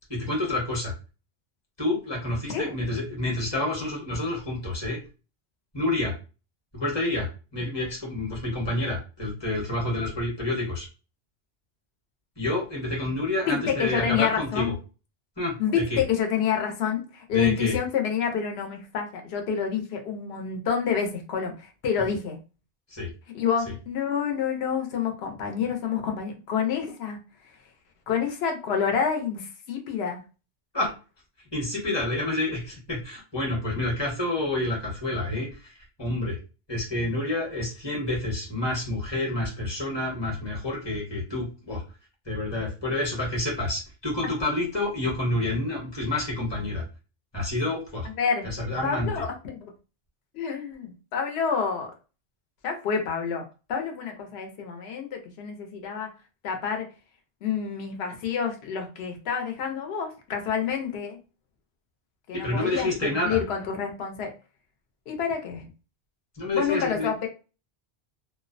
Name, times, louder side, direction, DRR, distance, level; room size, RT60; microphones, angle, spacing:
voice 1, 0.1-0.9 1.8-5.0 5.7-6.1 6.7-10.9 12.4-14.7 15.4-15.5 15.9-16.0 17.3-17.7 22.9-23.1 30.7-30.9 31.5-35.7 36.0-36.4 36.7-41.8 42.3-46.8 47.3-48.1 48.7-49.1 62.3-63.4 66.4-67.1, left 2 dB, 25° left, -2 dB, 0.9 m, -28 dB
voice 2, 13.5-14.7 15.6-22.4 23.3-27.2 28.1-30.2 48.2-48.5 48.8-49.7 50.3-51.9 52.6-53.4 53.7-56.1 56.4-56.9 57.4-61.2 62.3-64.3 65.1-65.7 66.5-67.3, left 7 dB, 70° left, 3 dB, 0.9 m, -28 dB
2.4 x 2.1 x 2.5 m, 0.33 s
omnidirectional pair, 1.1 m